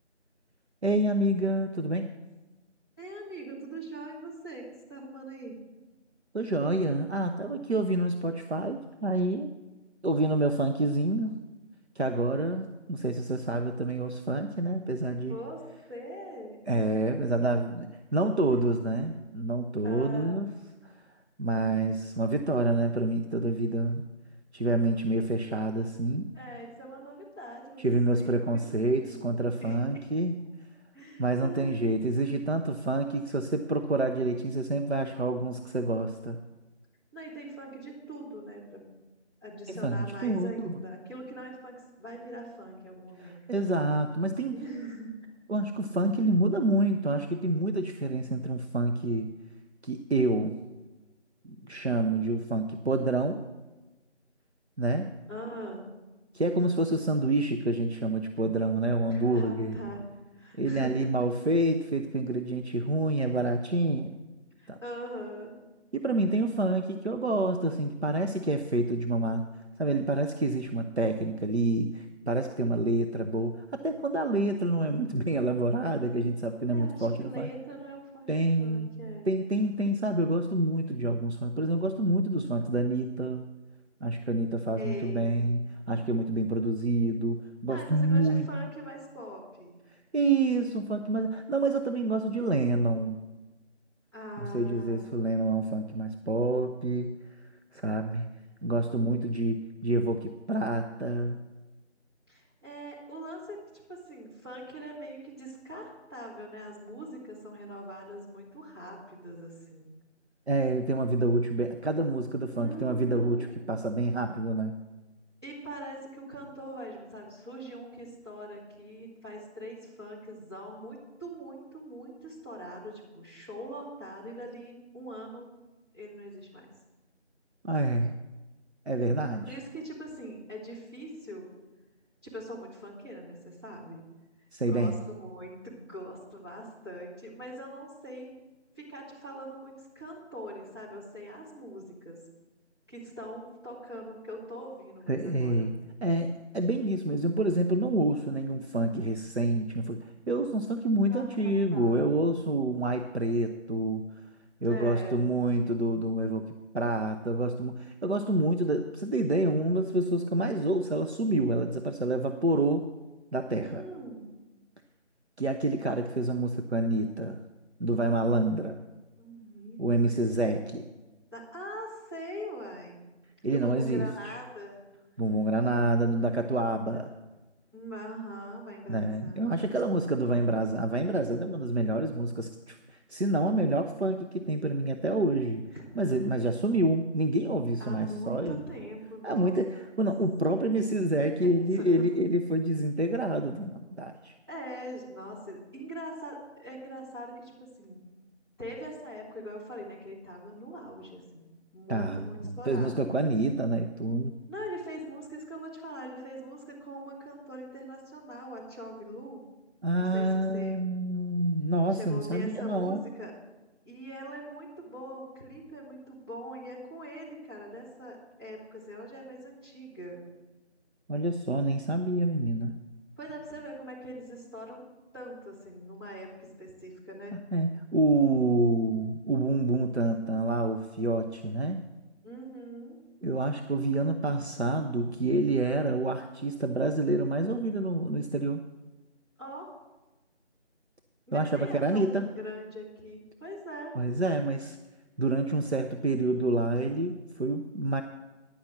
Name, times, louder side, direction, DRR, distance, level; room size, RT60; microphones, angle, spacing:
voice 1, 0.8-2.1 6.3-9.5 10.0-11.3 12.0-15.4 16.7-20.5 20.8-20.9 21.4-24.0 24.5-26.3 27.8-30.5 31.2-36.4 39.7-40.8 43.5-44.6 45.5-49.3 49.8-50.6 51.4-53.4 54.8-55.1 56.3-59.8 60.6-64.2 64.7-64.8 65.9-69.5 69.8-77.5 78.3-78.9 79.3-83.5 84.0-88.5 90.1-93.2 94.5-97.1 97.7-98.3 98.6-101.4 110.5-114.7 127.6-128.1 128.9-129.6 134.5-135.0 145.1-145.7 146.0-154.0 154.6-156.5 156.7-162.8 163.3-163.8 165.4-167.4 167.8-168.8 169.8-170.8 173.4-174.1 175.2-177.1 178.9-185.6 185.9-188.6 189.2-194.3 201.9-204.4 209.8-213.1 221.1-222.8 227.3-231.9 233.2-238.6 241.3-242.3 244.0-244.8 245.2-248.0, right 2 dB, 65° right, 6 dB, 0.8 m, -28 dB
voice 2, 3.0-5.6 15.3-15.6 15.9-16.6 19.8-20.4 26.3-27.8 28.1-28.7 29.0-29.2 29.6-29.8 30.9-32.0 37.1-38.9 39.4-43.5 44.5-45.1 46.0-46.1 55.3-55.9 59.1-60.1 60.3-60.9 64.6-65.6 76.7-78.3 78.6-79.3 84.8-85.4 87.7-89.8 94.1-95.2 102.3-109.9 112.5-113.5 115.4-125.5 125.9-126.7 129.5-131.5 132.2-134.0 134.6-138.3 138.8-142.2 142.9-145.7 151.0-151.3 151.7-152.0 154.6-155.3 163.6-164.4 169.2-169.8 171.3-173.0 173.5-174.8 176.9-177.2 177.7-179.8 185.7-185.8 187.8-189.8 191.2-192.0 194.5-198.1 198.6-203.0 204.5-209.5 210.1-210.3 210.5-210.7 212.0-213.3 213.8-220.2 223.2-224.8 225.1-227.3 232.2-233.0 239.4-239.7 241.3-244.0, right 1 dB, 20° right, -9 dB, 2.6 m, -42 dB
10.0 x 6.0 x 7.8 m, 1.1 s
figure-of-eight pair, 175°, 35 cm